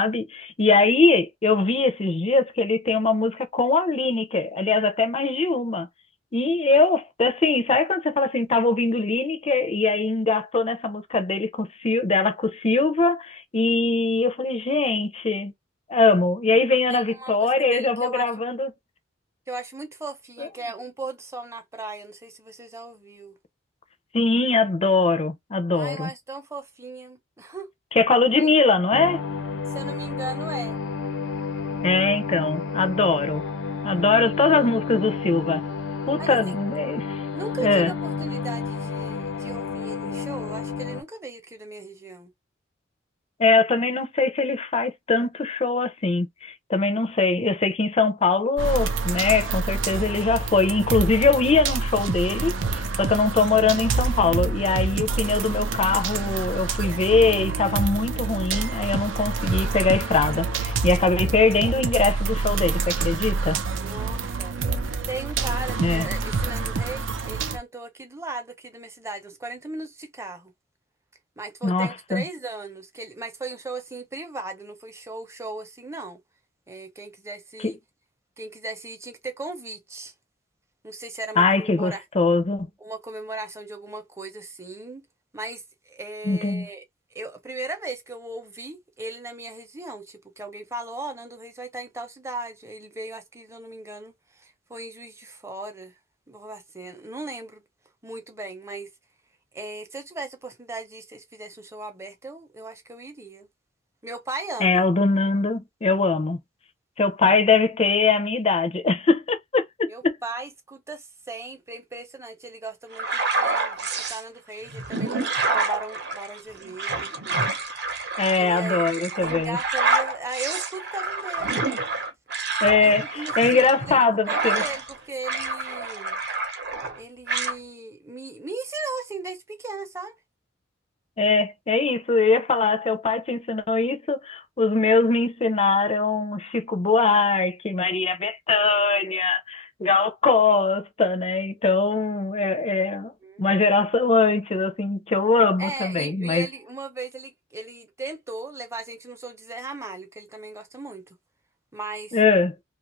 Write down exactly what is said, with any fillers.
sabe? E aí eu vi esses dias que ele tem uma música com a Lineker, aliás, até mais de uma. E eu, assim, sabe quando você fala assim, tava ouvindo Lineker e aí engatou nessa música dele com Sil- dela com o Silva, e eu falei, gente, amo. E aí vem Ana Tem uma música Vitória, eu já dele que vou eu acho, gravando. que eu acho muito fofinha, que é Um Pôr do Sol na Praia. Não sei se você já ouviu. Sim, adoro, Ai, eu adoro. acho tão fofinha. Que é com a Ludmilla, não é? Se eu não me engano, é. É, então, adoro. Adoro todas as músicas do Silva. Mas Puta, assim, nunca tive a é. oportunidade de, de ouvir ele em show. Eu acho que ele nunca veio aqui da minha região. É, eu também não sei se ele faz tanto show assim. Também não sei. Eu sei que em São Paulo, né, com certeza ele já foi. Inclusive eu ia num show dele, só que eu não tô morando em São Paulo. E aí o pneu do meu carro eu fui ver e tava muito ruim, aí eu não consegui pegar a estrada. E acabei perdendo o ingresso do show dele, você acredita? Nossa, tem um cara, que é, É. esse Nando Reis, ele cantou aqui do lado, aqui da minha cidade, uns quarenta minutos de carro. Mas foi, tem uns Nossa. três anos, que ele, mas foi um show assim privado, não foi show, show assim, não. É, quem Que... quisesse, quem quisesse ir tinha que ter convite. Não sei se era uma Ai, que comemora, gostoso. uma comemoração de alguma coisa assim, mas Entendi. é, eu, a primeira vez que eu ouvi ele na minha região, tipo, que alguém falou, ó, Nando Reis vai estar em tal cidade. Ele veio, acho que, se eu não me engano, foi em Juiz de Fora, Barbacena, não lembro muito bem, mas é, se eu tivesse a oportunidade de ir, se eles fizessem um show aberto, eu, eu acho que eu iria. Meu pai É, ama, o do Nando, eu amo. Seu pai deve ter a minha idade. meu pai escuta sempre, é impressionante, ele gosta muito de, de escutar Nando Reis, ele também gosta de escutar Barão, Barão Vermelho. É, E adoro aí, também. gato ali, ah, eu escuto também dele. É, é Inclusive, eu lembro engraçado, muito porque dele, porque ele, ele me, me, me ensinou assim desde pequena, sabe? é, é isso, eu ia falar, seu pai te ensinou isso, os meus me ensinaram Chico Buarque, Maria Bethânia, Gal Costa, né? Então, é, é uma geração antes, assim, que eu amo É, também, e, e mas ele, uma vez ele, ele tentou levar a gente no show de Zé Ramalho, que ele também gosta muito. Mas é,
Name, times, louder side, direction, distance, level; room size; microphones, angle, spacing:
voice 1, 0.0-5.9 6.3-15.5 15.9-18.7 24.1-26.1 28.0-29.2 31.8-33.4 33.8-35.6 36.1-37.2 37.6-37.9 43.4-63.6 65.8-66.1 71.6-72.2 77.6-77.7 81.4-82.7 86.2-86.7 104.6-106.4 107.0-110.2 118.2-119.6 122.6-124.6 131.2-143.1 143.4-146.5 152.1-152.5, left 4 dB, 30° left, 0.5 m, -22 dB
voice 2, 16.9-18.3 19.5-23.4 25.7-27.7 28.4-28.5 29.7-30.8 34.0-34.2 34.5-34.7 36.2-36.5 37.3-42.3 63.8-64.6 65.1-70.5 71.4-76.2 76.7-77.8 78.4-80.1 80.8-82.0 82.8-85.0 85.3-86.8 87.1-95.9 96.3-97.6 98.0-98.9 99.5-103.5 104.0-104.9 109.9-117.1 118.4-121.6 122.8-124.0 124.3-126.2 127.0-130.2 143.2-143.4 145.6-151.2 151.7-152.2, right 2 dB, 15° right, 0.7 m, -37 dB
sound 1, 28.9-41.0, left 5 dB, 75° left, 0.6 m, -31 dB
sound 2, 48.6-67.6, right 4 dB, 90° right, 0.6 m, -27 dB
sound 3, 112.9-114.2 114.7-125.0 125.2-127.0 127.3-127.5, right 3 dB, 60° right, 0.9 m, -27 dB
2.8 x 2.4 x 2.9 m
head